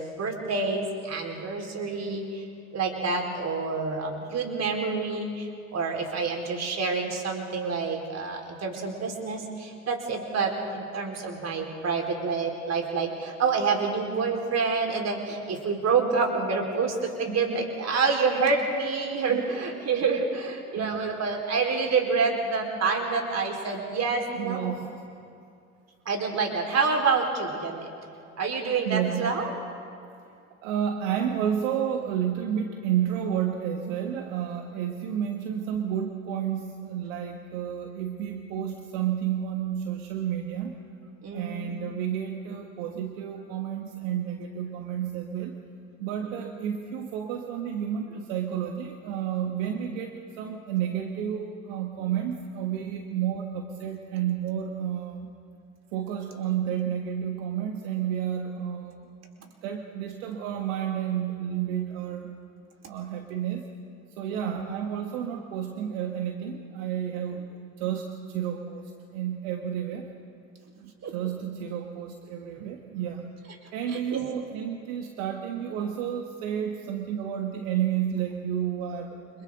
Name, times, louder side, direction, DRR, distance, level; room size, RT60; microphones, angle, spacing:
voice 1, 0.0-2.4 2.7-24.7 26.0-27.9 28.4-29.5 41.2-41.7 46.2-46.7 64.3-64.6 71.0-71.1 72.6-72.7 73.9-74.3 79.3-79.4, right 4 dB, 40° right, 1 dB, 4.7 m, -28 dB
voice 2, 17.3-17.6 19.3-19.4 20.8-21.0 24.3-24.8 28.8-29.4 30.6-40.8 41.3-45.6 46.0-55.3 55.9-59.1 59.4-62.3 62.9-63.7 64.1-70.1 70.8-73.3 73.7-79.4, right 9 dB, 65° right, 3 dB, 1.8 m, -31 dB
30.0 x 26.5 x 3.9 m, 2.4 s
figure-of-eight pair, 65°, 42 cm